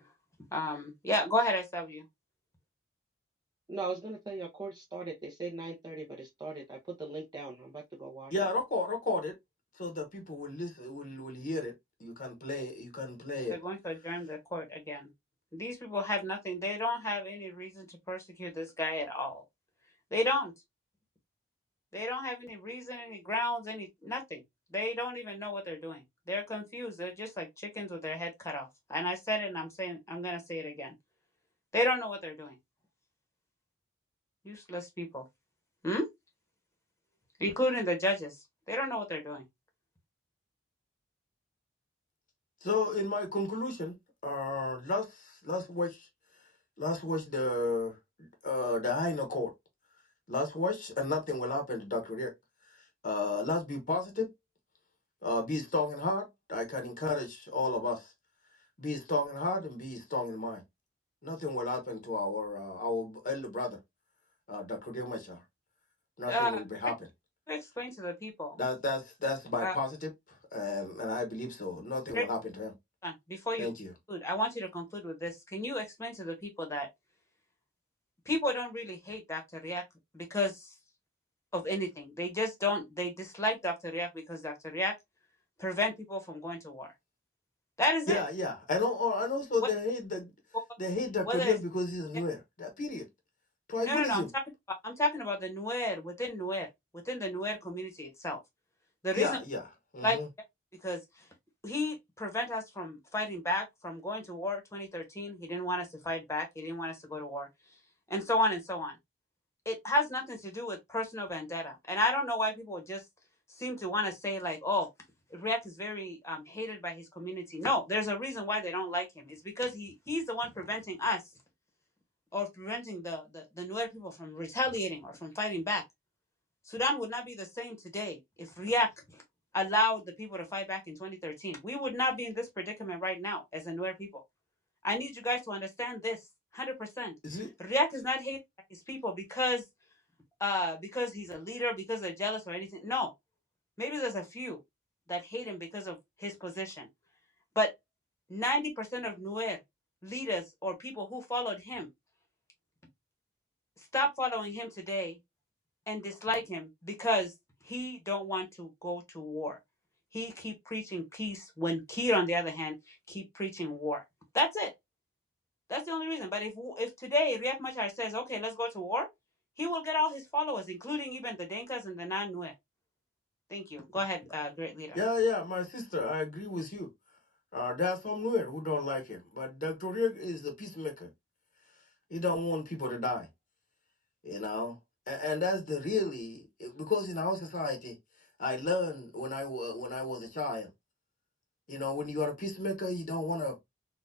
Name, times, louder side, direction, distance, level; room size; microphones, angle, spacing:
voice 1, 0.5-2.0 13.5-15.1 15.5-19.4 20.1-20.5 21.9-24.4 24.7-26.0 26.3-30.9 31.7-32.5 34.4-35.2 35.8-36.1 37.4-38.3 38.7-39.4 66.3-66.6 67.5-68.6 69.6-69.7 72.1-72.2 73.0-73.7 74.1-76.9 78.3-79.8 80.1-80.7 81.5-84.9 85.6-86.9 87.8-88.2 89.6-89.7 91.2-91.6 93.8-94.3 94.8-96.7 97.0-98.4 99.0-99.4 100.0-100.2 100.8-101.0 101.6-107.5 108.1-109.0 109.6-113.0 113.6-114.9 115.3-121.2 122.3-125.8 126.7-128.9 129.5-134.1 134.8-136.2 136.5-137.1 137.6-138.4 138.7-139.6 140.4-143.1 143.8-144.6 145.1-146.9 147.5-147.7 148.3-149.6 150.0-151.9 153.9-155.2 155.9-157.3 157.6-159.6 160.1-164.0 164.3-164.7 165.7-169.1 169.6-172.5 173.5-175.0, left 1 dB, 15° left, 1.1 m, -33 dB
voice 2, 3.7-8.4, right 3 dB, 25° right, 0.7 m, -40 dB
voice 3, 8.3-9.3 9.8-11.7 12.0-13.6 42.6-43.9 44.2-46.1 46.8-48.0 48.4-49.5 50.3-52.3 53.0-54.3 55.2-58.1 58.8-60.6 61.2-63.8 64.5-65.4 66.2-66.9 68.6-70.1 70.5-72.7 73.6-73.9 88.1-90.3 90.8-93.0 93.7-94.3 99.1-99.6 99.9-100.3 137.2-137.5 174.9-176.9 177.5-181.1 182.1-183.3 184.2-184.8 185.1-188.0 188.4-190.7 191.7-193.6, left 3 dB, 50° left, 0.9 m, -33 dB
4.2 x 2.4 x 2.5 m
head